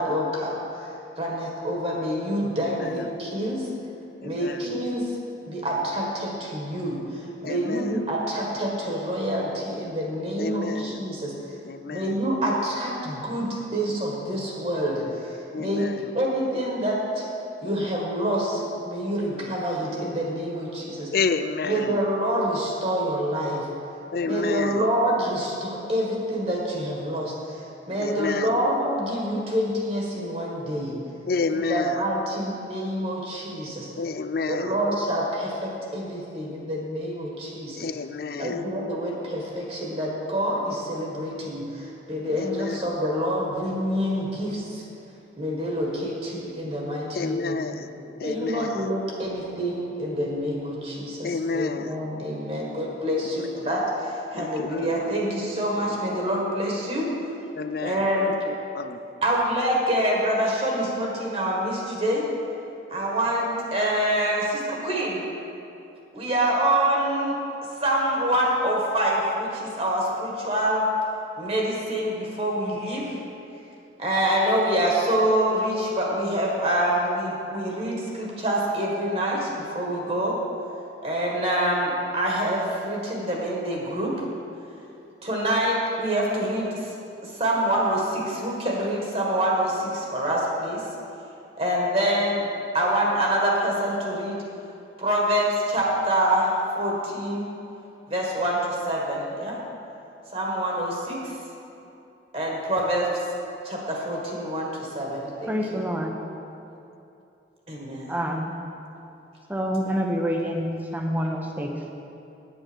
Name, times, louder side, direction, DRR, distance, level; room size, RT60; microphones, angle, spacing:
voice 1, 0.0-3.7 4.2-5.2 5.5-11.6 11.9-15.9 16.1-17.3 17.6-21.1 21.6-23.7 24.2-31.0 31.5-33.9 34.5-37.9 38.4-44.8 45.4-57.1 57.8-58.4 59.1-62.3 62.9-65.2 66.1-67.3 67.8-70.9 71.4-73.1 74.0-80.4 81.0-84.2 85.2-86.9 87.2-90.8 91.6-92.4 92.7-94.4 95.0-97.5 98.1-99.6 100.3-101.4 102.3-103.1 103.6-105.8 107.7-108.1, equal, 35° right, -2 dB, 1.7 m, -26 dB
voice 2, 2.8-3.1 4.2-4.6 7.4-8.0 10.4-11.0 11.7-12.2 15.5-16.1 19.4-19.5 21.1-22.0 24.1-24.9 28.0-28.6 31.2-32.0 34.0-34.8 37.8-38.6 42.3-42.8 47.2-47.9 48.2-48.8 51.2-51.9 54.3-54.9 57.6-59.0, left 4 dB, 55° left, 10 dB, 0.4 m, -29 dB
voice 3, 105.5-106.1 108.1-108.5 109.5-111.7, equal, 10° right, 1 dB, 0.9 m, -27 dB
9.1 x 8.9 x 6.3 m, 2.8 s
head